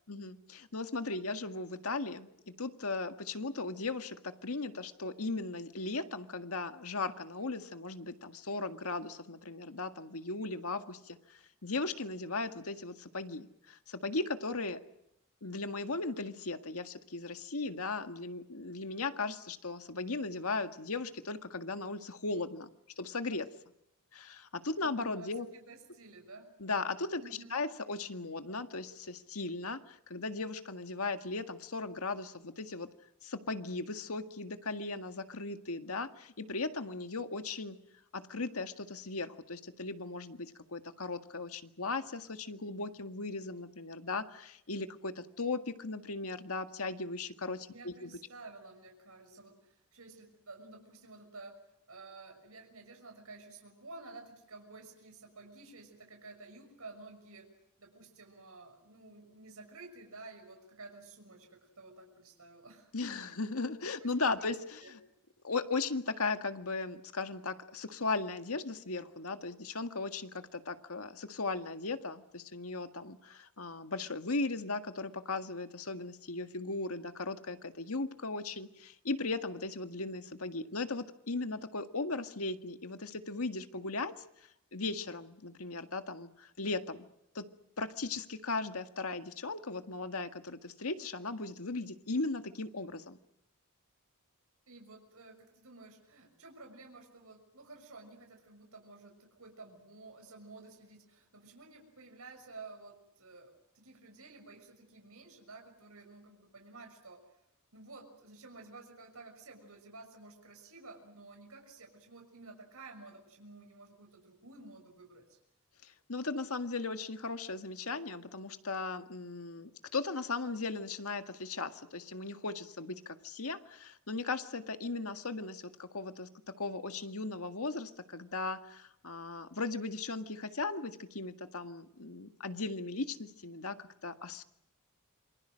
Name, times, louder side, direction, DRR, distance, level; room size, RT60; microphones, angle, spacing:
voice 1, 0.1-14.8 15.4-22.7 23.0-23.5 24.1-25.5 26.6-27.2 27.5-32.9 33.2-37.8 38.1-48.2 62.9-65.0 65.4-87.1 87.4-87.5 87.8-93.2 115.8-126.3 126.6-134.4, left 3 dB, 75° left, 7 dB, 1.8 m, -37 dB
voice 2, 24.8-26.5 27.2-27.6 47.7-51.6 51.9-57.5 57.8-62.9 64.0-64.1 64.4-64.5 64.8-64.9 94.7-107.2 107.7-115.4, right 3 dB, 75° right, 4 dB, 6.2 m, -52 dB
28.0 x 25.0 x 6.4 m, 0.82 s
head